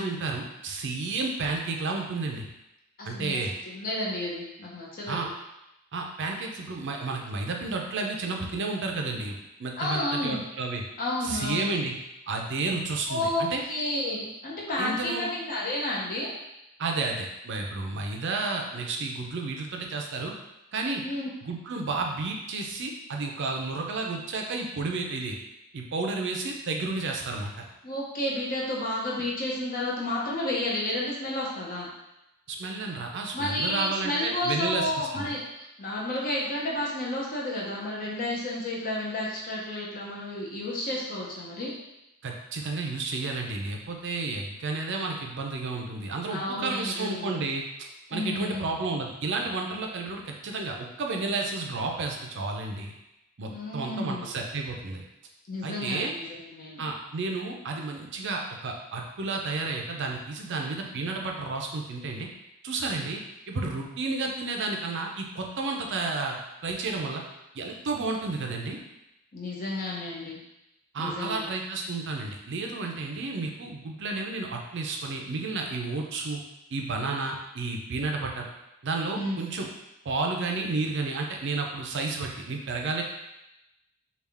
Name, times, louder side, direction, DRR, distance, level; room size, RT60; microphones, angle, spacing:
voice 1, 0.0-2.5 3.0-3.5 5.1-5.3 5.9-10.8 11.2-11.9 12.3-13.6 14.8-15.3 16.8-20.3 20.7-21.0 21.4-25.4 25.7-27.6 32.5-35.4 42.2-47.6 48.1-52.9 53.4-55.0 55.6-56.1 56.8-62.3 62.6-63.2 63.5-66.4 66.6-67.2 67.5-68.8 70.9-76.4 76.7-78.5 78.8-79.7 80.0-83.0, right 3 dB, 55° right, 1 dB, 0.5 m, -31 dB
voice 2, 3.0-5.3 9.8-10.4 11.0-11.8 13.1-13.4 13.7-16.3 21.0-21.3 27.8-31.9 33.3-41.7 46.3-47.4 48.1-48.6 53.5-54.3 55.5-56.9 69.3-70.4 71.0-71.5 79.1-79.4, left 1 dB, 40° left, -4 dB, 0.7 m, -31 dB
3.5 x 2.4 x 3.4 m, 0.89 s
head